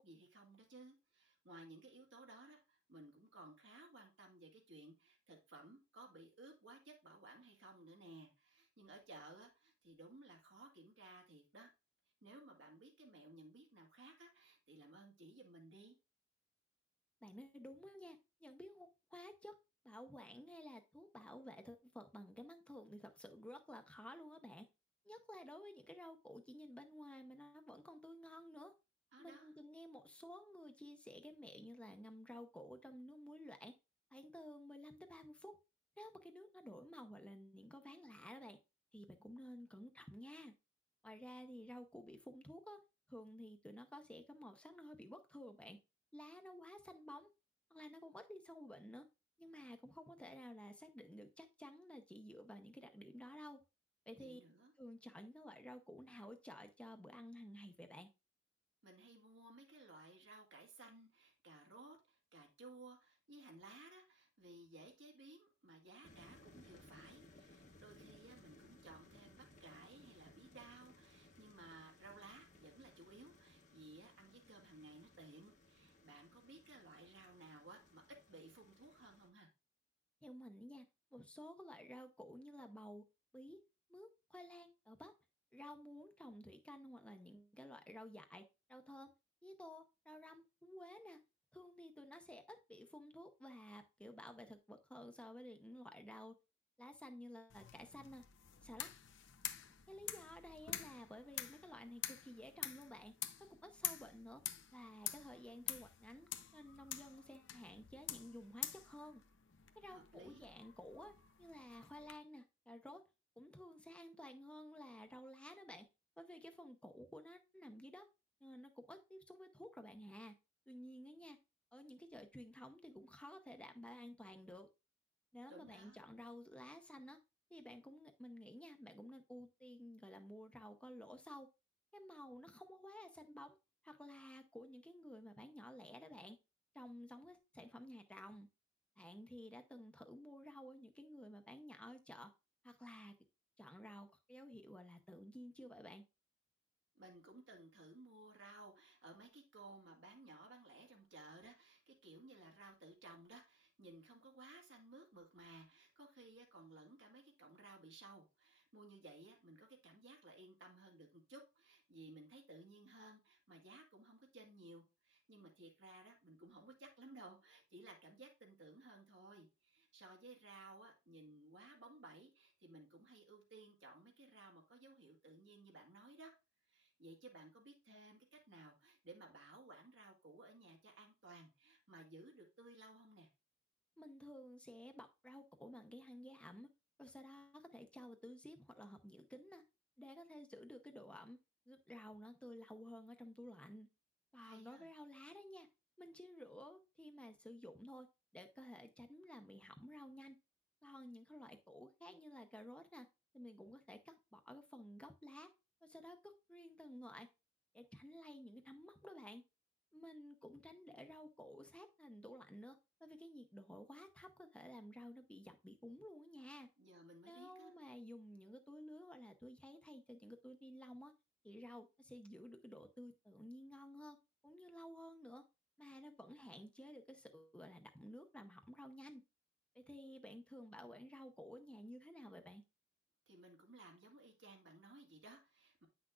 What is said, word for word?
gì hay không đó chứ. Ngoài những cái yếu tố đó đó, mình cũng còn khá quan tâm về cái chuyện thực phẩm có bị ướp hóa chất bảo quản hay không nữa nè. Nhưng ở chợ á, thì đúng là khó kiểm tra thiệt đó. Nếu mà bạn biết cái mẹo nhận biết nào khác á, thì làm ơn chỉ giùm mình đi. Bạn nói đúng á nha, nhận biết hóa chất bảo quản hay là thuốc bảo vệ thực vật bằng cái mắt thường thì thật sự rất là khó luôn á bạn. Nhất là đối với những cái rau củ chỉ nhìn bên ngoài mà nó vẫn còn tươi ngon nữa. Đó Mình đó. từng nghe một số người chia sẻ cái mẹo như là ngâm rau củ trong nước muối loãng khoảng từ mười lăm tới ba mươi phút. Nếu mà cái nước nó đổi màu hoặc là những có ván lạ đó bạn, thì bạn cũng nên cẩn trọng nha. Ngoài ra thì rau củ bị phun thuốc á, thường thì tụi nó có sẽ có màu sắc nó hơi bị bất thường bạn. Lá nó quá xanh bóng, hoặc là nó cũng ít đi sâu bệnh nữa. Nhưng mà cũng không có thể nào là xác định được chắc chắn là chỉ dựa vào những cái đặc điểm đó đâu. Vậy Vậy thì nữa. thường chọn những cái loại rau củ nào ở chợ cho bữa ăn hàng ngày vậy bạn? Mình hay mua mấy cái loại rau cải xanh, cà rốt, cà chua với hành lá đó, vì dễ chế biến mà giá cả cũng vừa phải. Đôi khi á, mình cũng chọn thêm bắp cải hay là bí đao, nhưng mà rau lá vẫn là chủ yếu, vì á, ăn với cơm hàng ngày nó tiện. Bạn có biết cái loại rau nào á mà ít bị phun thuốc hơn không hả? Theo mình á nha, một số các loại rau củ như là bầu, bí, mướp, khoai lang, đậu bắp, rau muống trồng thủy canh hoặc là những cái loại rau dại, rau thơm, tía tô, rau răm, húng quế nè. Thường thì tụi nó sẽ ít bị phun thuốc và kiểu bảo vệ thực vật hơn so với những loại rau lá xanh như là cải xanh nè, xà lách. Cái lý do ở đây á là bởi vì mấy cái loại này cực kỳ dễ trồng luôn bạn, nó cũng ít sâu bệnh nữa và cái thời gian thu hoạch ngắn nên nông dân sẽ hạn chế những dùng hóa chất hơn. Cái rau Hợp củ lý. dạng củ á, như là khoai lang nè, cà rốt cũng thường sẽ an toàn hơn là rau lá đó bạn. Bởi vì cái phần củ của nó nằm dưới đất nên nó cũng ít tiếp xúc với thuốc rồi bạn à. Tuy nhiên á nha, ở những cái chợ truyền thống thì cũng khó có thể đảm bảo an toàn được. Nếu mà Đúng bạn đó. chọn rau lá xanh á thì bạn cũng ng- mình nghĩ nha, bạn cũng nên ưu tiên gọi là mua rau có lỗ sâu. Cái màu nó không có quá là xanh bóng hoặc là của những cái người mà bán nhỏ lẻ đó bạn. Trông giống cái sản phẩm nhà trồng. Bạn thì đã từng thử mua rau ở những cái người mà bán nhỏ ở chợ hoặc là chọn rau có cái dấu hiệu gọi là tự nhiên chưa vậy bạn? Mình cũng từng thử mua rau ở mấy cái cô mà bán nhỏ bán lẻ trong chợ đó, cái kiểu như là rau tự trồng đó, nhìn không có quá xanh mướt mượt mà, có khi á, còn lẫn cả mấy cái cọng rau bị sâu. Mua như vậy á, mình có cái cảm giác là yên tâm hơn được một chút, vì mình thấy tự nhiên hơn mà giá cũng không có chênh nhiều. Nhưng mà thiệt ra đó, mình cũng không có chắc lắm đâu, chỉ là cảm giác tin tưởng hơn thôi. So với rau á, nhìn quá bóng bẩy thì mình cũng hay ưu tiên chọn mấy cái rau mà có dấu hiệu tự nhiên như bạn nói đó. Vậy chứ bạn có biết thêm cái cách nào để mà bảo quản rau củ ở nhà cho an toàn mà giữ được tươi lâu không nè? Mình thường sẽ bọc rau củ bằng cái khăn giấy ẩm, rồi sau đó có thể cho vào túi zip hoặc là hộp nhựa kính á, để có thể giữ được cái độ ẩm, giúp rau nó tươi lâu hơn ở trong tủ lạnh. Còn Hay đối với ha, rau lá đó nha, mình chỉ rửa khi mà sử dụng thôi, để có thể tránh làm bị hỏng rau nhanh. Còn những cái loại củ khác như là cà rốt nè, thì mình cũng có thể cắt bỏ cái phần gốc lá, rồi sau đó cất riêng từng loại để tránh lây những cái nấm mốc đó bạn. Mình cũng tránh để rau củ sát thành tủ lạnh nữa, bởi vì cái nhiệt độ quá thấp có thể làm rau nó bị dập, bị úng luôn á nha. giờ mình mới biết Nếu á. mà dùng những cái túi lưới hoặc là túi giấy thay cho những cái túi ni lông á, thì rau nó sẽ giữ được cái độ tươi tự nhiên ngon hơn, cũng như lâu hơn nữa. Mà nó vẫn hạn chế được cái sự gọi là đọng nước làm hỏng rau nhanh. Vậy thì bạn thường bảo quản rau củ ở nhà như thế nào vậy bạn? Thì mình cũng làm giống y chang bạn nói vậy đó.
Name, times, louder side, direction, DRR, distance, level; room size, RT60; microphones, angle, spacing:
voice 1, 0.0-11.7 12.2-16.0 29.1-29.5 54.1-54.7 58.8-78.0 78.3-79.5 109.9-110.5 125.5-126.0 146.9-176.3 176.7-183.3 194.4-194.9 216.8-217.7 233.3-235.9, right 2 dB, 80° right, 1 dB, 2.0 m, -59 dB
voice 2, 17.2-19.5 19.8-24.7 25.0-28.7 29.2-33.7 34.1-35.6 36.0-38.6 38.9-40.5 41.0-42.8 43.1-45.8 46.1-47.3 47.7-49.0 49.4-53.6 54.1-54.4 54.8-58.1 80.2-80.8 81.1-83.0 83.3-83.6 83.9-85.1 85.5-89.1 89.4-91.2 91.5-96.3 96.8-98.2 98.6-98.9 99.9-103.1 103.4-104.4 104.7-109.2 109.8-113.0 113.4-115.9 116.2-118.1 118.4-120.3 120.7-121.4 121.7-124.7 125.3-127.2 127.5-131.5 131.9-133.6 133.8-136.4 136.7-138.5 139.0-142.3 142.6-143.1 143.6-146.0 184.0-186.7 187.0-189.6 190.0-191.4 191.7-193.9 194.3-195.7 196.0-198.1 198.3-200.4 200.8-203.1 203.3-205.5 205.8-207.3 207.7-209.4 209.9-216.7 217.2-221.1 221.4-224.2 224.4-225.4 225.8-229.2 229.7-232.6, left 1 dB, 5° left, 6 dB, 0.7 m, -54 dB
sound 1, 66.0-79.3, left 2 dB, 40° left, 1.0 m, -64 dB
sound 2, 97.5-112.1, left 12 dB, 85° left, 0.7 m, -48 dB
9.0 x 6.0 x 2.4 m, 0.27 s
head